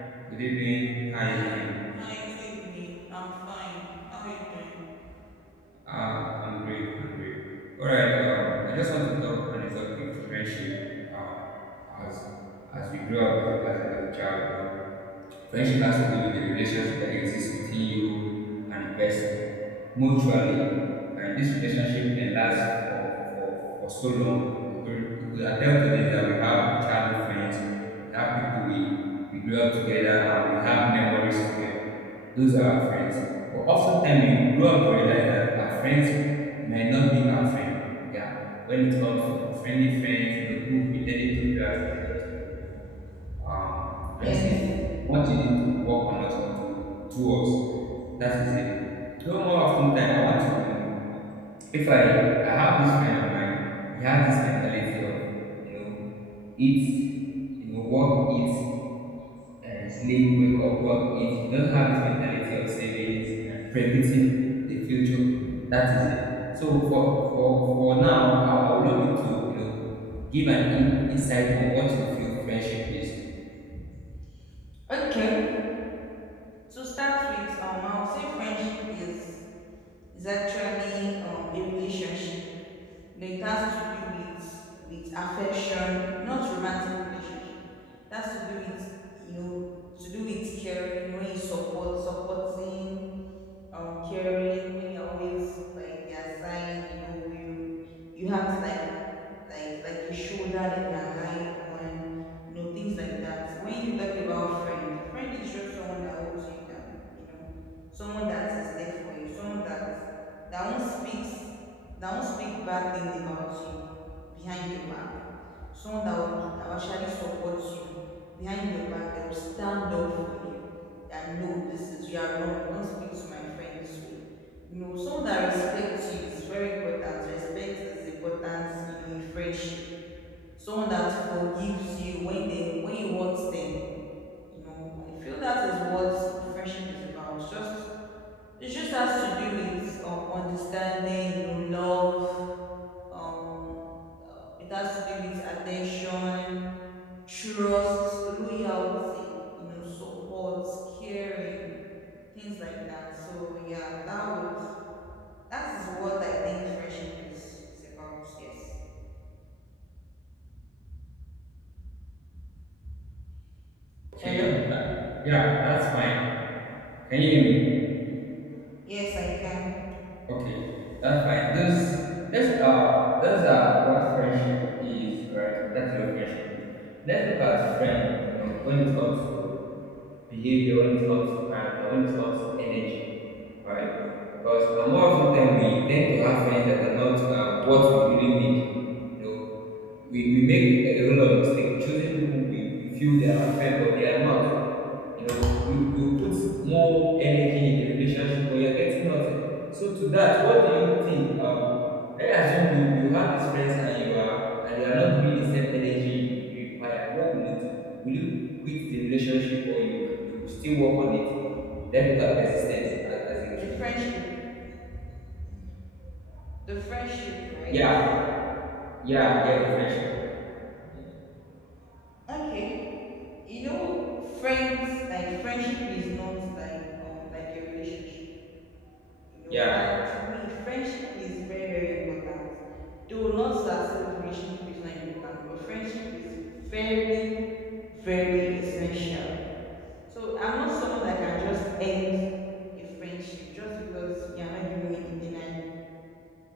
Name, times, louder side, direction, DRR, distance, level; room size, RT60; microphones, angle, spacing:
voice 1, 0.3-1.8 5.9-7.4 7.8-11.5 11.9-12.2 12.7-14.7 15.5-18.2 18.7-19.4 19.8-20.8 21.2-23.5 23.8-24.5 24.8-29.0 29.3-31.9 32.4-33.2 33.5-36.2 36.6-37.8 38.1-42.8 43.4-43.8 44.2-44.7 45.1-46.8 47.1-47.6 48.2-48.7 49.2-50.9 51.7-53.6 53.9-55.2 55.6-56.0 56.6-56.9 57.6-58.6 59.6-65.3 65.7-66.2 66.6-69.7 70.3-73.1 164.1-164.6 165.2-166.2 167.1-167.6 170.3-170.6 171.0-172.0 172.3-176.6 177.0-179.5 180.3-183.1 183.6-183.9 184.4-188.6 189.2-189.4 190.0-194.5 195.2-199.4 199.8-201.7 202.2-207.8 208.0-208.3 208.6-211.4 211.9-213.8 217.7-218.1 219.0-220.1 220.8-221.1 229.5-229.8 235.2-235.3, right 1 dB, 45° right, -4 dB, 0.4 m, -24 dB
voice 2, 1.2-1.6 1.9-4.8 8.6-9.0 9.6-9.7 23.7-23.8 33.4-33.6 41.3-41.4 41.8-42.1 42.5-42.8 43.2-44.9 54.9-55.0 65.3-65.6 66.6-66.7 70.1-70.2 72.3-72.4 73.7-73.8 74.9-75.4 76.7-79.2 80.1-82.4 83.1-87.5 88.1-88.7 89.2-89.6 90.0-93.0 93.7-95.4 95.8-97.6 98.1-98.8 99.5-102.0 102.5-107.4 107.9-109.9 110.5-111.4 112.0-113.8 114.3-115.0 115.7-117.9 118.4-120.6 121.1-124.1 124.7-129.8 130.6-133.7 134.5-137.8 138.6-142.5 143.1-143.7 144.2-146.6 147.3-149.3 149.6-151.6 152.3-154.5 155.5-158.5 164.2-164.6 168.9-169.7 210.4-210.6 211.7-211.9 213.5-214.2 215.3-215.6 216.6-217.8 220.9-221.0 222.3-222.8 223.5-228.2 229.3-232.4 233.1-237.3 237.9-239.3 240.1-242.2 242.7-245.5, equal, 5° left, -10 dB, 0.7 m, -32 dB
4.0 x 2.4 x 3.5 m, 2.9 s
head